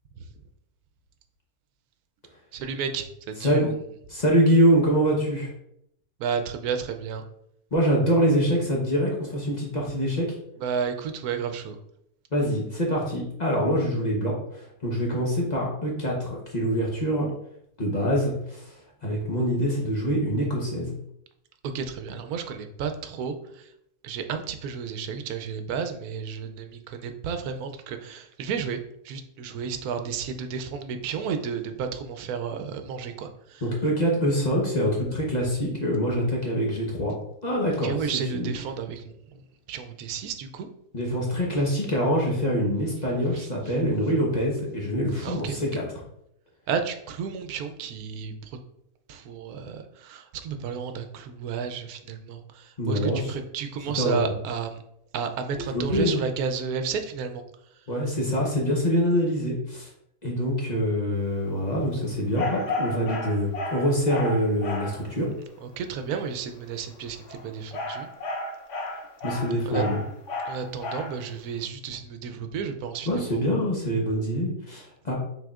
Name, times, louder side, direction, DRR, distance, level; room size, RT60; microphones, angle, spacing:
voice 1, 2.5-3.7 6.2-7.2 10.6-11.8 21.7-23.7 24.0-28.8 29.0-33.6 37.8-39.0 39.7-40.7 43.3-43.5 45.2-45.6 46.7-48.6 49.1-54.8 55.1-57.4 65.6-68.1 69.7-69.8 70.5-73.2, right 6 dB, 90° right, 7 dB, 1.1 m, -32 dB
voice 2, 3.4-3.7 4.1-5.5 7.7-10.3 12.3-17.3 17.8-18.7 19.0-20.9 33.6-37.1 37.4-38.5 40.9-45.8 52.8-53.3 53.9-54.3 55.6-56.2 57.9-59.9 60.2-65.3 69.2-70.0 73.1-75.1, equal, 35° left, -3 dB, 0.9 m, -25 dB
sound 1, 62.3-65.0 67.1-71.2, left 2 dB, 60° left, 1.1 m, -32 dB
6.1 x 3.6 x 2.4 m, 0.75 s
omnidirectional pair, 1.5 m